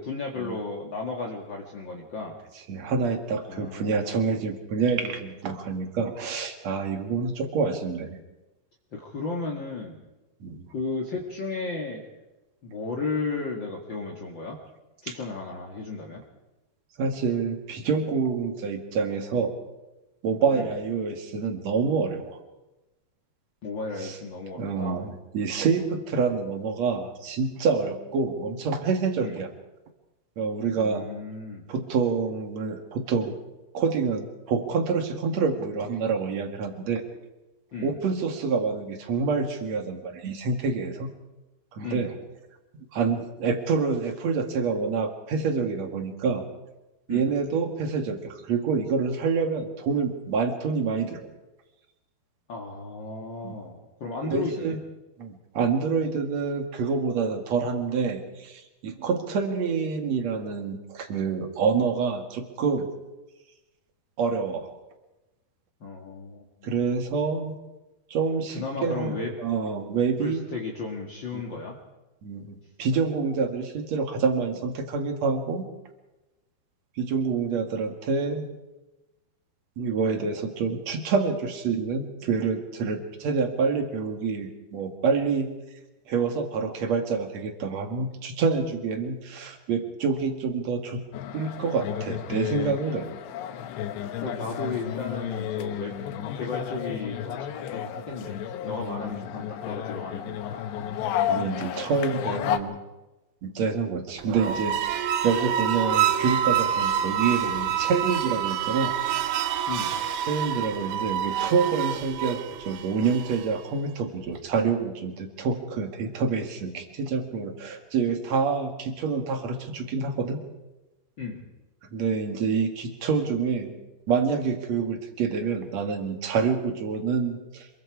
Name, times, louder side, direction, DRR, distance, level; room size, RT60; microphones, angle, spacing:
voice 1, 0.0-2.4 3.5-4.2 8.9-10.1 10.7-12.1 12.6-14.6 15.0-16.2 20.5-20.7 23.6-25.0 29.2-29.4 30.7-31.7 37.7-38.0 41.8-42.1 47.1-47.3 52.5-54.8 65.8-66.8 68.5-69.3 70.2-71.8 94.2-95.9 96.3-100.6 109.7-110.0 121.2-121.5, left 3 dB, 40° left, -1 dB, 1.8 m, -34 dB
voice 2, 2.7-8.2 10.4-10.7 15.1-15.2 17.0-19.5 20.2-22.4 24.0-24.2 24.6-29.5 30.4-31.1 31.7-33.4 33.7-37.0 37.8-41.1 41.7-42.1 42.7-46.4 47.1-51.3 53.4-53.6 54.2-54.8 55.2-62.9 64.2-64.7 66.6-67.6 68.1-70.5 72.2-75.6 77.0-78.5 79.8-85.5 86.1-91.0 91.3-93.1 101.3-102.8 103.4-108.9 110.3-120.4 121.9-123.8 124.1-127.7, right 5 dB, 50° right, 5 dB, 2.6 m, -27 dB
sound 1, 91.1-102.6, left 10 dB, 90° left, 3.3 m, -32 dB
sound 2, 104.2-113.6, right 9 dB, 70° right, 2.6 m, -27 dB
26.5 x 22.5 x 4.9 m, 1.0 s
omnidirectional pair, 4.8 m